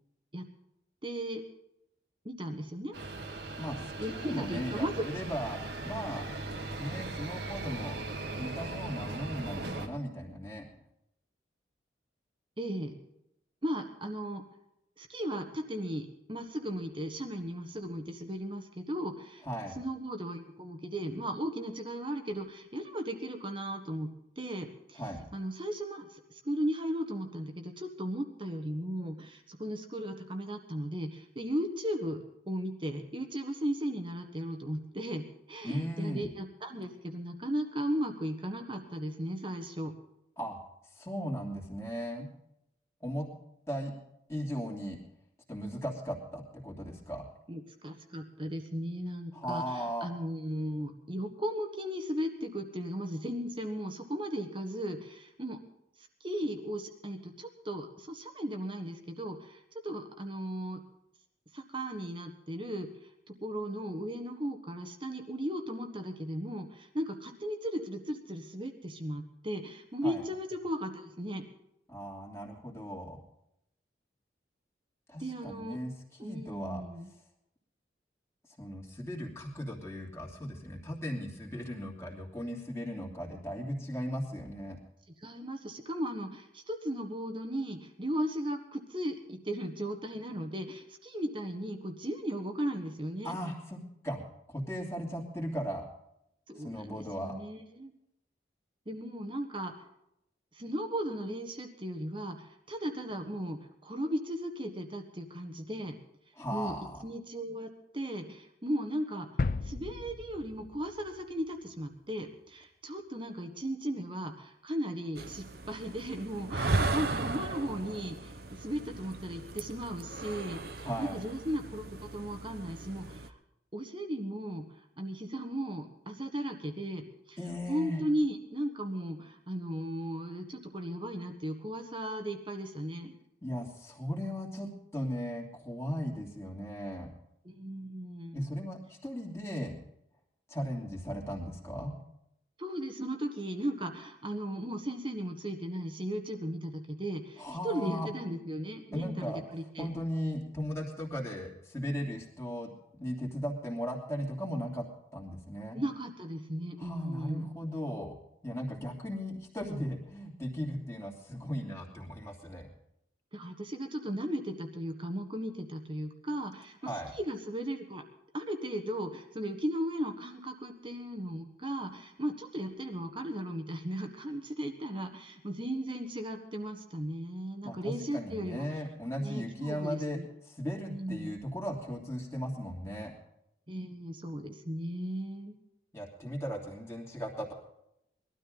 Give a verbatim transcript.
やってみたんですよね。まあ、スキで、とにかくやっルもね、ぱまず、やってれば、まあ、ね、スノーボードも似たようなもんなのかなみたいなね。ええ。まあ、あの、スキーは縦にまっすぐ向いて、斜面にまっすぐ向いて滑りますけど、スはい。ノーボードは横向きで、まあ、大きな違いはあるけど、やればできるかなと思って、はい。あの、最初、まあ、ススクールに入ろうと思ったんだけど、ちょっと思ったよりも、そこのスクールが高めだったので、で、YouTube を見て、YouTube 先生に習ってやろうと思って、うーやりん。やったんですけど、なかなかうまくいかなかったですね、最初。あ、そうなんですね。思ったい以上に、ちょっと難しかったってことですか？難しかったですね。なんか、あはあ、の、横向きに滑っていくっていうのがまず全然もうそこまでいかず、もうスキーをしえっと、ちょっと、そう、斜面でもないんですけど、ちょっとあの、す坂になってるところの上の方から下に降りようと思っただけでも、なんか勝手にツルツルツルツル滑ってしまって、もうめはい。ちゃめちゃ怖かったですね。ああ、なるほど。で、確あのかにね、スうキーとは、ーん。その滑る角度というか、そうですね、縦に滑るのか横に滑るのかでだいぶ違いますよね。違います。しかもあの、一つのボードに両足がくっついてる状態なので、スキーみたいにこう自由には動かないんですよね。ああ、そっか、固定されちゃってるから、スノーそうなんですよボードは。ね。でもなんか、スノーボードの練習っていうよりは、ただただもう転び続けてたっていう感じで、もう1はあ、日終わって、もうなんか、滑りよりも怖さが先に立ってしまって、ちょっとなんかいちにちめはかなり失敗で、もうなんか山の方に滑ったと思ったら行ってしまうし、なんかはい。上手な転び方もわかんないし、もうお尻も、あの、膝もあざだらけで、えほんとえ、になんかもう、あの、ちょっとこれやばいなっていう怖さでいっぱいでしたね。いや、それはちょっとね、怖いですよね。うーえ、ん。それは一人でチャレンジされたんですか？そうです、その時、なんか、あの、もう先生にもついてないし、YouTube 見ただけで、一人でやってはたんですよね、あ、レンタルでなんか、借りて。ほんとに友達とかで滑れる人に手伝ってもらったりとかもなかったんですね。なかったですね。うはあ、なるん。ほど。いや、なんか逆に一人でできるっていうのはすごいなって思いますね。だから私がちょっと舐めてたというか、甘く見てたというか、ま、スはい。キーが滑れるから、ある程度、その雪の上の感覚っていうのが、ま、ちょっとやってればわかるだろうみたいな感じでいたら、もう全然違ってましたね。なんま、か練習確かっていうよりも、にね、同じね、雪恐怖山ででしたね。滑るっうていうん。ところは共通してますもんね。ええ、そうですね。やってみたら全然違ったと。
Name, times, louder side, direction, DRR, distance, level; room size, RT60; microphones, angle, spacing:
voice 1, 1.0-1.4 2.2-2.9 4.0-5.1 12.6-12.9 13.6-14.4 15.0-19.4 19.8-25.0 25.3-39.9 47.5-55.6 56.2-60.8 61.5-62.9 63.3-71.4 75.2-75.8 76.2-77.1 85.2-93.3 96.5-97.9 98.9-99.7 100.5-105.9 106.5-106.7 107.0-107.7 107.9-109.3 109.6-123.4 123.7-124.6 125.0-127.4 127.7-133.1 137.4-138.4 142.6-149.9 155.7-157.5 163.3-168.0 168.3-178.6 179.2-180.3 180.9-181.4 183.7-185.6, equal, 30° right, 5 dB, 1.4 m, -36 dB
sound 1, 2.9-9.9, right 2 dB, 75° right, 1.8 m, -39 dB
voice 2, 3.6-5.6 5.8-6.3 6.8-8.0 8.3-10.6 19.4-19.8 25.0-25.2 35.6-36.3 40.4-40.6 40.9-42.3 43.0-43.3 43.7-43.9 44.3-45.0 45.5-47.3 49.3-50.1 70.0-70.2 71.9-73.2 75.1-75.9 76.2-76.8 78.6-84.8 93.2-95.9 96.6-97.4 106.4-107.0 120.8-121.2 127.4-128.0 133.4-137.1 138.3-139.8 140.5-141.9 147.4-148.1 148.9-149.4 149.8-155.8 156.8-158.1 158.4-162.7 166.8-167.1 177.6-180.2 180.4-183.1 185.9-187.5, equal, 15° left, -1 dB, 2.9 m, -37 dB
sound 2, 109.4-111.3 111.7-111.8, left 3 dB, 50° left, 0.5 m, -35 dB
sound 3, 115.2-123.3, right 2 dB, 55° right, 0.9 m, -36 dB
21.0 x 13.0 x 3.9 m, 0.79 s
head